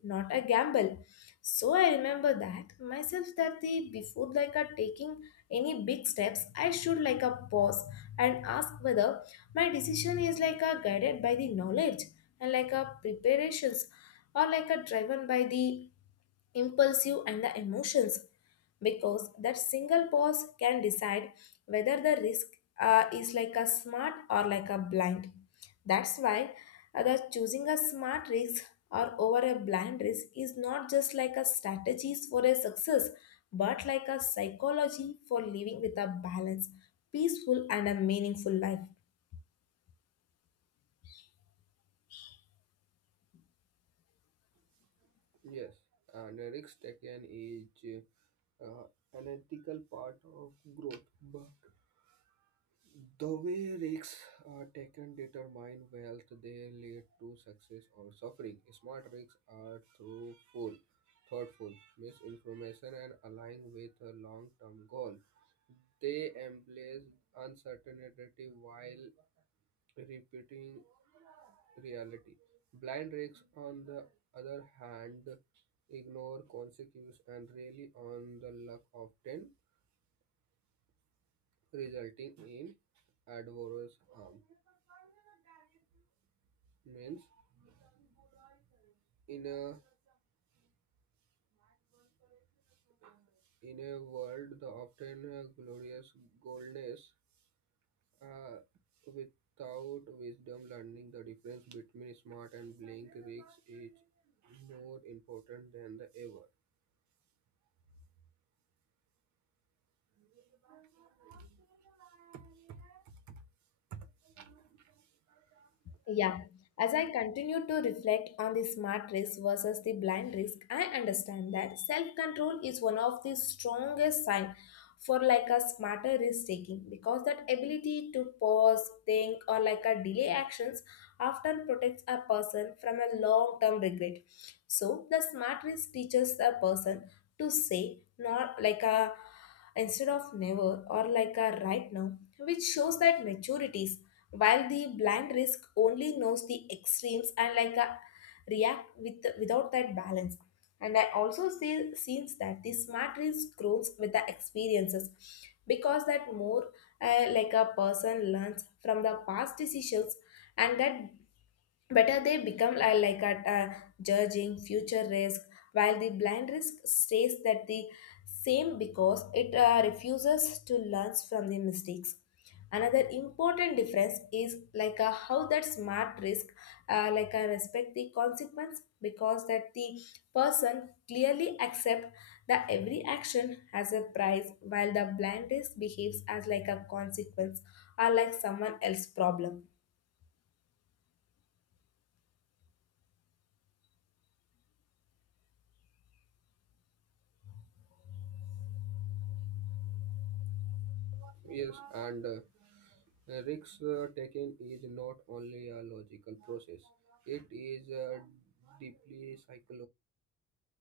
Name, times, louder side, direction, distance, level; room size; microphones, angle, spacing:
voice 1, 0.0-12.1 12.4-15.9 16.5-18.3 18.8-22.5 22.8-25.3 25.9-33.2 33.5-36.8 37.1-38.9 41.1-41.2 42.1-42.4 116.1-116.5 116.8-137.1 137.4-144.0 144.3-150.4 150.8-156.7 157.0-161.1 161.9-168.1 168.4-172.1 172.7-187.6 188.0-189.6 198.1-201.3, left 10 dB, 55° left, 0.5 m, -31 dB
voice 2, 45.4-45.8 46.1-48.0 48.6-51.7 52.1-52.2 52.8-60.8 61.2-69.3 70.0-75.4 75.9-79.5 81.7-82.7 83.3-85.7 86.8-88.9 89.3-89.9 91.6-92.4 93.0-93.3 93.6-97.1 98.2-98.6 99.0-99.3 99.6-104.1 104.4-106.5 110.2-113.4 113.9-115.7 116.1-116.2 201.1-209.9, right 8 dB, 70° right, 0.8 m, -45 dB
4.1 x 2.1 x 3.0 m
cardioid pair, 90°, 30 cm